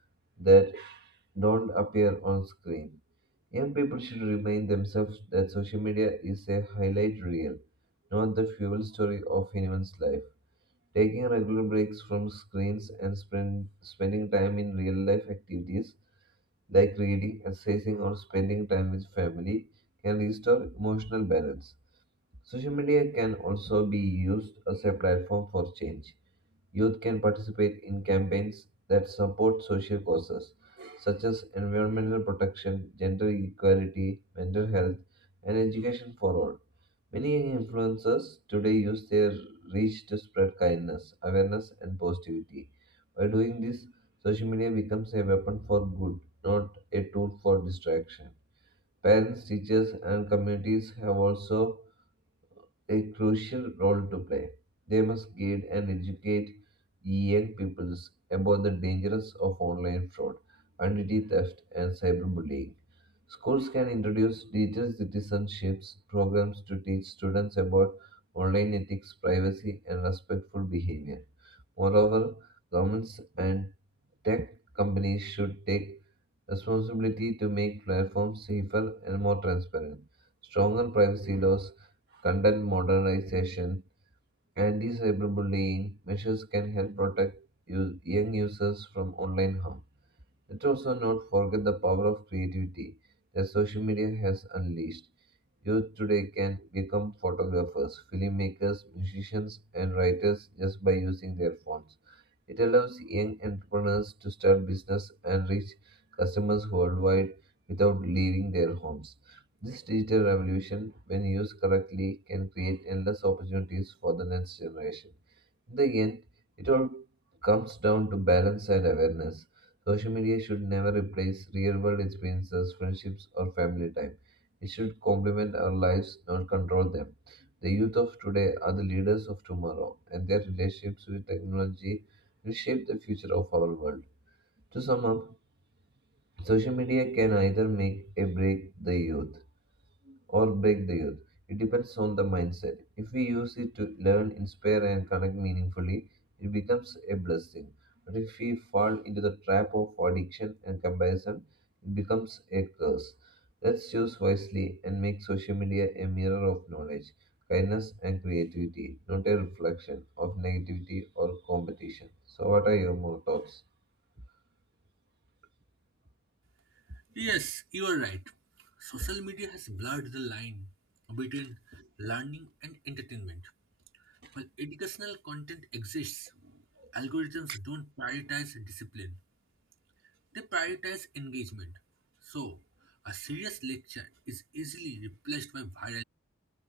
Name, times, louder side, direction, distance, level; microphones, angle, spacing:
voice 1, 0.4-1.1 1.4-3.0 3.5-7.6 8.1-10.3 10.9-15.9 16.7-19.7 20.0-21.7 22.5-26.1 26.7-28.6 28.9-35.0 35.4-36.6 37.1-42.6 43.2-43.9 44.2-48.3 49.0-51.9 52.9-54.6 54.9-56.6 57.0-60.4 60.8-62.7 63.3-73.7 74.2-76.0 76.5-80.0 80.4-81.8 82.1-83.8 84.6-89.8 90.5-92.9 93.3-95.0 95.6-102.2 102.5-107.4 107.7-115.1 115.7-116.2 116.6-117.1 117.4-119.4 119.9-124.2 124.6-132.0 132.4-134.0 134.7-135.3 136.4-139.4 140.3-141.2 141.5-146.1 146.4-147.7 148.1-151.4 151.8-153.3 153.6-157.1 157.5-163.6 169.0-169.1 174.2-174.3 176.8-176.9 177.5-177.6, right 2 dB, 55° right, 1.7 m, -29 dB
voice 2, 167.2-168.2 168.8-170.7 171.1-173.4 174.3-176.5 176.9-179.1 180.3-181.7 182.3-182.6 183.0-186.0, right 3 dB, 80° right, 4.1 m, -37 dB
head